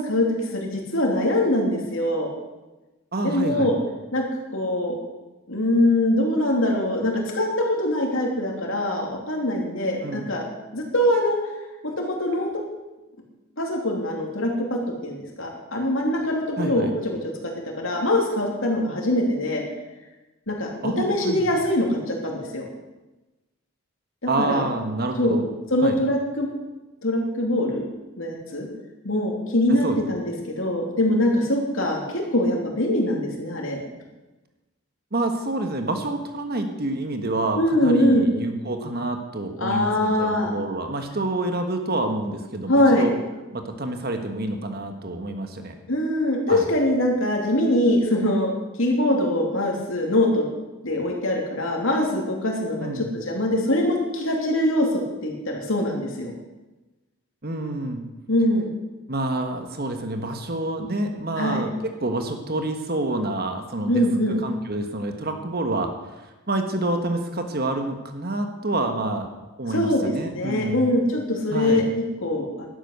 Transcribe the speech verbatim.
買う時それ実は悩んだんですよ。ああ、ではいはい。も、なんかこう、うーん、どうなんだろう、なんか使ったことないタイプだからわかんないんで、なんうん。かずっとあの、もともとノートパソコンのあのトラックパッドっていうんですか、あの真ん中のところをはいはい。ごちょごちょ使ってたから、マウス買ったのが初めてで、なんかああ、お試しではいはい。安いの買っちゃったんですよ。だから、ああ、なるほそう、ど。そのはいはい。トラックトラックボールのやつも気になっそうですね。てたんですけど、でもなんかそっか、結構やっぱ便利なんですね、あれ。まあ、そうですね、場所を取らないっていう意味では、かなうんうん。り有効かなと思いますね、トラックあボールは。ま、人を選ぶとは思うんですけどあ、も、一はい。度また試されてもいいのかなと思いましたね。うーん、確はい。かになんか地味にそのキーボード、マウス、ノートって置いてあるから、マウス動かすのがちょっとうん。邪魔で、それも気が散る要素って言ったらそうなんですよ。うん。うん。まあ、そうですね、場所ね、まあ、はい。結構場所取りそうな、そのデスクうんうん。環境ですので、トラックボールは、まあ、一度試す価値はあるのかなとは、まあ、思いまそうですしたね。うね。ん。うん、ちょっとそれはい。いっこあ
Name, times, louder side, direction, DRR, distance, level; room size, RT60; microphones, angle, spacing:
voice 1, 0.0-2.3 3.2-3.8 4.1-4.2 4.5-5.0 5.5-10.4 10.7-11.4 11.8-12.6 13.6-16.9 17.4-17.5 17.8-19.6 20.5-22.7 24.4-24.6 25.2-25.4 25.7-26.5 27.0-27.8 28.2-28.7 29.0-33.8 37.5-38.3 39.6-40.5 42.7-43.1 45.9-48.5 48.8-50.4 50.8-56.3 58.3-58.7 61.4-61.6 63.9-64.4 69.7-72.7, left 1 dB, 60° left, 0 dB, 3.1 m, -23 dB
voice 2, 3.1-3.7 10.0-10.3 16.6-16.9 20.8-21.5 24.3-25.4 25.8-26.0 29.8-30.0 35.1-43.1 43.5-45.8 46.5-46.7 52.8-53.2 57.4-58.0 59.1-65.9 66.2-69.3 69.6-70.9 71.5-71.9, right 2 dB, 45° right, 5 dB, 1.4 m, -28 dB
11.5 x 11.0 x 8.0 m, 1.1 s
head